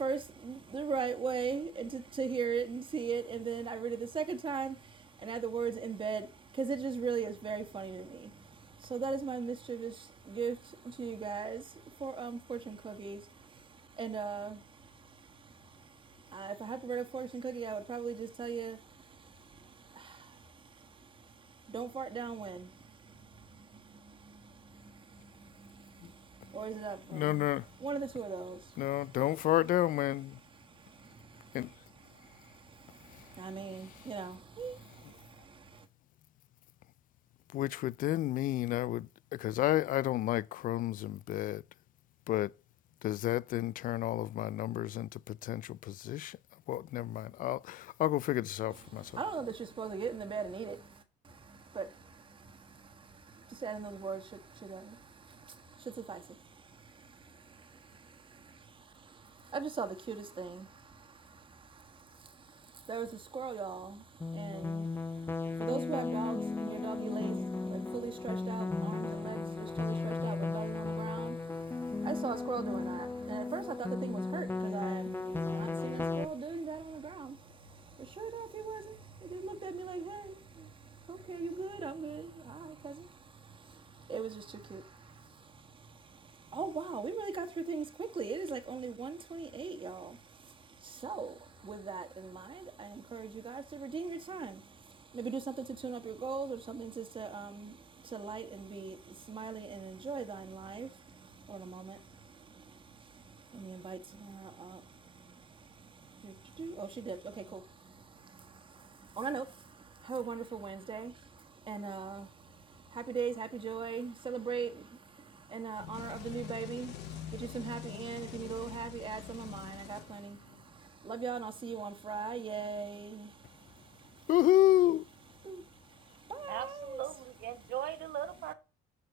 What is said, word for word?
first the right way and to, to hear it and see it, and then I read it the second time and add the words in bed because it just really is very funny to me. So that is my mischievous gift to you guys for um fortune cookies. And uh, uh, if I had to write a fortune cookie, I would probably just tell you, don't fart downwind. Or is it up? Um, no, no. One of the two of those. No, don't fart downwind. And I mean, you know. Which would then mean I would, because I, I don't like crumbs in bed, but does that then turn all of my numbers into potential position? Well, never mind. I'll I'll go figure this out for myself. I don't know that you're supposed to get in the bed and eat it, but just adding those words should should uh, should suffice it. I just saw the cutest thing. There was a squirrel, y'all, and for those who have dogs and your doggy lays like fully stretched out, arms and legs just totally stretched out with belly on the ground, I saw a squirrel doing that. And at first I thought the thing was hurt because I had not seen a squirrel doing that on the ground. But sure enough, he wasn't. He just looked at me like, hey, okay, you good? I'm good. All right, cousin. It was just too cute. Oh, wow, we really got through things quickly. It is like only one twenty-eight, y'all. So, with that in mind, I encourage you guys to redeem your time. Maybe do something to tune up your goals or something just to, um, to light and be smiley and enjoy thine life. Hold on a moment. Let me invite Tamara up. Oh, she did. Okay, cool. On that note, have a wonderful Wednesday. And uh, happy days, happy joy. Celebrate in uh, honor of the new baby. Get you some happy in. If you need a little happy, add some of mine. I got plenty. Love y'all, and I'll see you on Friday. Woohoo! Bye. Absolutely. Enjoy the little part.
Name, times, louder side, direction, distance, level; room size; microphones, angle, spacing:
voice 1, 0.0-29.5 30.4-31.6 32.5-35.9 48.7-124.3 125.4-127.0, right 5 dB, 30° right, 1.4 m, -41 dB
voice 2, 27.1-27.7 28.8-30.4 31.5-31.7 37.5-41.6 42.3-42.5 43.0-46.4 46.7-49.2 124.3-125.1, left 14 dB, 55° left, 0.4 m, -30 dB
sound 1, 64.2-76.2, left 3 dB, 15° left, 0.7 m, -36 dB
sound 2, 115.8-120.7, left 11 dB, 80° left, 0.7 m, -45 dB
voice 3, 126.5-128.5, right 12 dB, 70° right, 1.1 m, -38 dB
6.6 x 6.2 x 6.3 m
cardioid pair, 110°, 17 cm